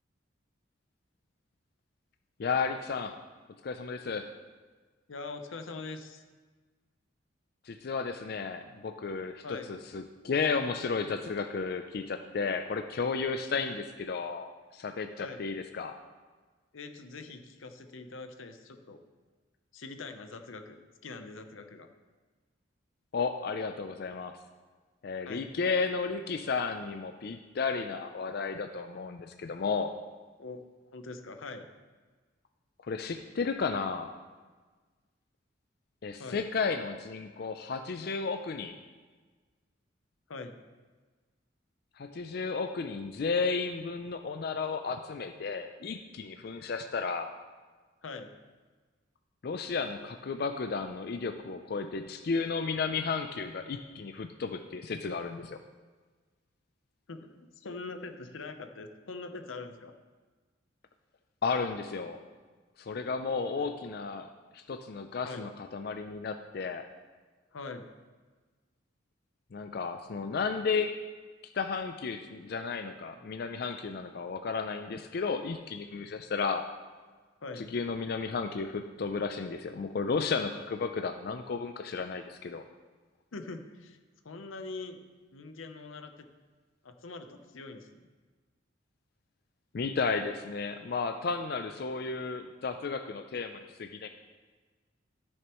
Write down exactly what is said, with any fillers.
いやー、リキさん、お疲れ様です。いやー、お疲れ様です。実はですね、僕一はい。つすっげー面白い雑学聞いちゃって、これ共有したいんですけど、喋っちゃっはい。ていいですか？えー、ちょっとぜひ聞かせていただきたいです。ちょっと知りたいな、雑学。好きなんで、雑学が。お、ありがとうございます。えーはい。理系のリキさんにもぴったりな話題だと思うんですけども、お、本当ですか？はい。これ知ってるかな？え、はい。世界の人口はちじゅうおく人。はい。はちじゅうおく人全員分のおならを集めて一気に噴射したら、はい。ロシアの核爆弾の威力を超えて地球の南半球が一気に吹っ飛ぶっていう説があるんですよ。そんな説知らなかったです。そんな説あるんですか？あるんですよ。それがもう大きな一つのガスのはい。塊になって、はい。なんか、そのなんで北半球じゃないのか、南半球なのかはわからないんですけど、一気に噴射したら、はい。地球の南半球吹っ飛ぶらしいんですよ。もうこれロシアの核爆弾何個分か知らないですけど。そんなに人間のおならって集まると強いんですね。みたいですね。まあ単なるそういう雑学のテーマに過ぎない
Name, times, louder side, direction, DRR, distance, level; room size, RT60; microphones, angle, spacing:
voice 1, 2.4-3.1 3.6-4.3 7.7-15.9 23.1-24.4 25.0-29.9 32.8-34.1 36.0-38.8 42.0-47.3 49.4-55.6 61.4-62.2 62.8-66.8 69.5-70.9 71.5-76.6 77.6-82.6 89.7-94.1, left 4 dB, 50° left, 7 dB, 0.4 m, -33 dB
voice 2, 5.1-6.2 9.4-9.7 15.2-15.4 16.7-19.0 19.7-21.9 25.2-25.5 30.4-31.7 36.2-36.4 40.3-40.5 48.0-48.3 57.1-59.9 63.6-63.7 65.2-65.5 67.5-67.9 77.4-77.7 83.3-84.0 84.2-85.0 85.3-86.3 86.8-88.1, left 3 dB, 90° left, 7 dB, 0.8 m, -43 dB
14.0 x 6.4 x 3.0 m, 1.4 s
head